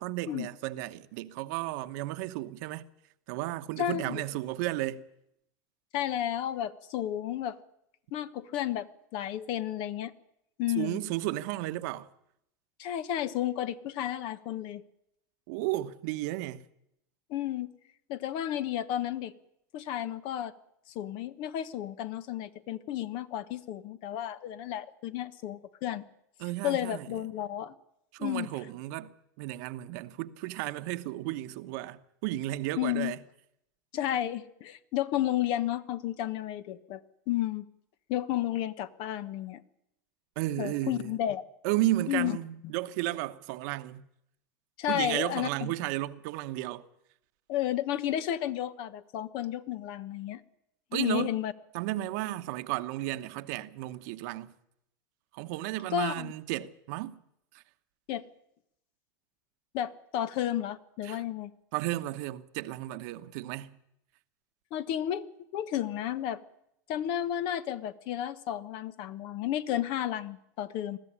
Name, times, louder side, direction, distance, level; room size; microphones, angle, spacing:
voice 1, 0.0-2.9 3.3-5.1 10.8-12.1 15.5-16.6 26.4-27.1 28.1-33.2 40.4-41.2 41.6-44.1 44.9-46.8 50.9-51.4 51.7-54.5 55.3-57.2 57.5-57.6 61.0-61.2 61.7-63.8, right 16 dB, 65° right, 1.1 m, -33 dB
voice 2, 3.8-4.2 5.9-7.6 8.1-8.9 9.1-10.1 10.6-11.0 12.8-14.8 17.3-17.7 18.1-19.3 19.7-20.5 20.9-26.0 26.6-27.7 28.2-28.5 32.8-33.1 33.9-37.0 37.3-37.6 38.1-39.6 40.6-41.4 42.1-42.3 44.8-45.7 47.5-50.4 50.9-51.5 55.9-56.3 58.1-58.2 59.7-61.5 64.7-65.2 65.5-66.4 66.9-71.0, left 12 dB, 60° left, 1.3 m, -32 dB
20.5 x 14.5 x 9.9 m
hypercardioid pair, 105°, 10 cm